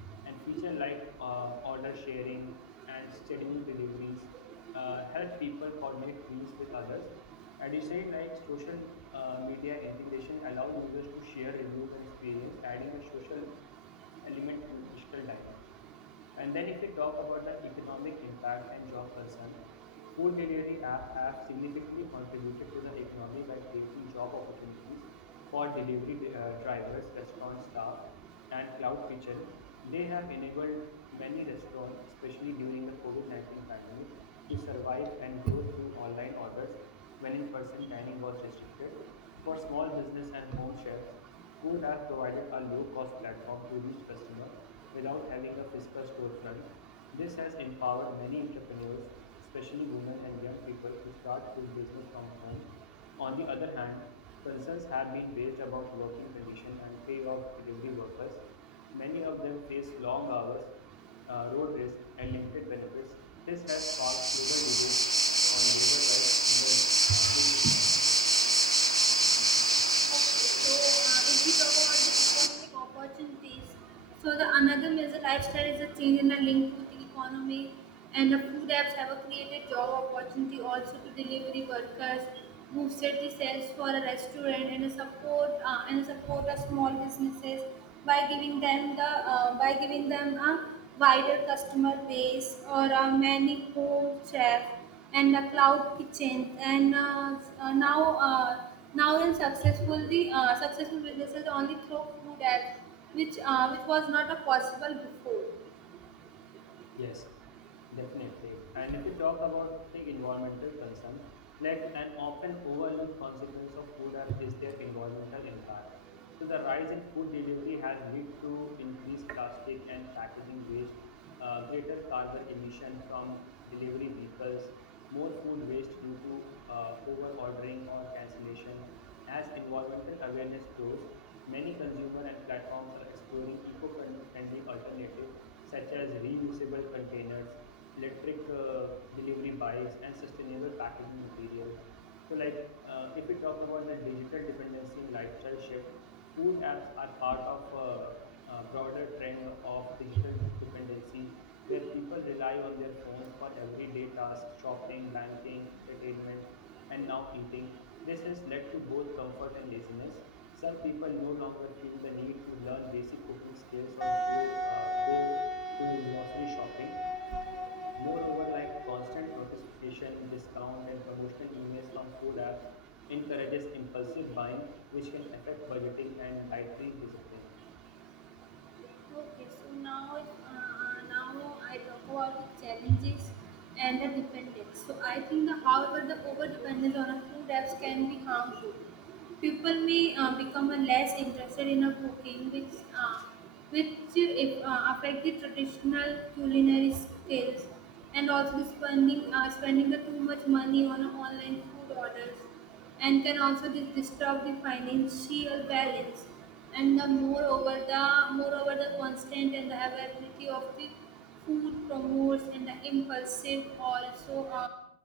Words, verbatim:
And feature like uh, order sharing and scheduling deliveries uh, help people coordinate meals with others. Additionally, like social uh, media integration allow users to share reviews and experience, adding a social element to digital dining. And then if we talk about the economic impact and job concern, food delivery app have significantly contributed to the economy by creating job opportunities for delivery uh, drivers, restaurant staff, and cloud kitchen. They have enabled many restaurants, especially during the COVID nineteen pandemic, to survive and grow through online orders when in-person dining was restricted. For small business and home chefs, food app provided a low-cost platform to reach customers without having a physical storefront. This has empowered many entrepreneurs, especially women and young people, to start food business from home. On the other hand, concerns have been raised about working conditions and pay of delivery workers. Many of them face long hours, uh, road risk, and limited benefits. This has sparked global debates on labor rights in the uh, food industry. Okay, so uh, if we talk about the economic opportunities, so the another major lifestyle is a change in the link to the economy, and the food apps have a created job opportunity also to delivery workers who set the sales for a restaurant and a support uh, and support a small businesses by giving them the uh, by giving them a wider customer base or a many home chef and a cloud kitchen and uh, uh, now uh, now in successfully uh, successful businesses only through food apps which uh, which was not a possible before. Yes, definitely. And if we talk about the environmental concern, like an often overlooked consequence of food app is their environmental impact. So the rise in food delivery has led to increased plastic and packaging waste, uh, greater carbon emission from delivery vehicles, more food waste due to uh, over ordering or cancellation. As environmental awareness grows, many consumer and platforms are exploring eco-friendly alternatives such as reusable containers, electric uh, delivery bikes, and sustainable packaging material. So, like uh, if we talk about the digital dependency and lifestyle shift, food apps are part of a, a broader trend of digital dependency where people rely on their phones for everyday tasks, shopping, banking, entertainment, and now eating. This has led to both comfort and laziness. Some people no longer feel the need to learn basic cooking skills or go, uh, go to grocery shopping. Moreover, like constant notification, discount, and promotional emails from food apps encourages impulsive buying, which can affect budgeting and dietary discipline. Okay, so now uh, now I talk about the challenges and the dependence. So I think the however the over dependence on a food apps can be harmful. People may uh, become uh, less interested in a cooking, which uh, which if, uh, affect the traditional culinary skills, and also the spending uh, spending the too much money on uh, online food orders, and can also dis- disturb the financial balance. And the moreover the moreover the constant and the availability of the food promotes and the impulsive also. Uh,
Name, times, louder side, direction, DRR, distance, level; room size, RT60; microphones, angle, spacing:
voice 1, 0.2-2.5 2.9-4.2 4.7-7.0 7.6-13.5 14.2-15.6 16.4-19.6 20.2-25.0 25.5-28.0 28.5-29.5 29.8-30.8 31.1-34.1 34.5-36.7 37.2-38.9 39.5-41.0 41.6-44.5 44.9-46.6 47.1-49.0 49.5-52.6 53.2-54.0 54.4-58.3 58.9-60.6 61.3-63.1 63.5-65.0 65.5-66.8 67.1-68.0 107.0-107.2 107.9-111.2 111.6-115.8 116.4-120.9 121.4-123.4 123.7-124.7 125.1-128.8 129.3-131.0 131.5-135.3 135.7-137.5 138.0-141.7 142.3-145.8 146.4-148.1 148.4-151.3 151.7-156.4 156.9-157.7 158.0-160.2 160.6-165.4 165.8-167.0 168.0-172.6 173.1-174.7 174.9-177.5 193.1-193.2, left 5 dB, 65° left, 6 dB, 3.5 m, -37 dB
sound 1, 63.7-72.5, right 2 dB, 85° right, 2.0 m, -25 dB
voice 2, 70.6-72.0 72.4-72.5 72.7-73.3 74.2-76.6 77.2-77.7 78.1-79.4 79.7-80.8 81.2-82.2 82.7-83.1 83.4-84.9 85.2-87.6 88.1-90.6 91.0-92.4 92.7-94.6 95.1-95.8 96.2-98.6 98.9-102.0 102.4-102.6 103.1-105.0 105.3-105.4 179.2-179.3 179.7-180.2 180.5-181.5 182.1-182.3 182.6-183.1 183.8-184.1 185.0-188.4 189.4-191.9 192.3-192.6 192.9-193.2 193.7-193.8 194.2-195.2 195.6-196.9 197.3-197.5 198.1-201.6 201.9-202.3 203.0-203.8 204.2-206.0 206.7-210.1 210.4-210.6 211.5-214.7, right 9 dB, 30° right, 6 dB, 3.4 m, -29 dB
Wind instrument woodwind instrument, 164.0-169.6, left 1 dB, 10° right, 5.0 m, -36 dB
29.5 x 20.0 x 5.6 m, 0.71 s
figure-of-eight pair, 100°, 3 cm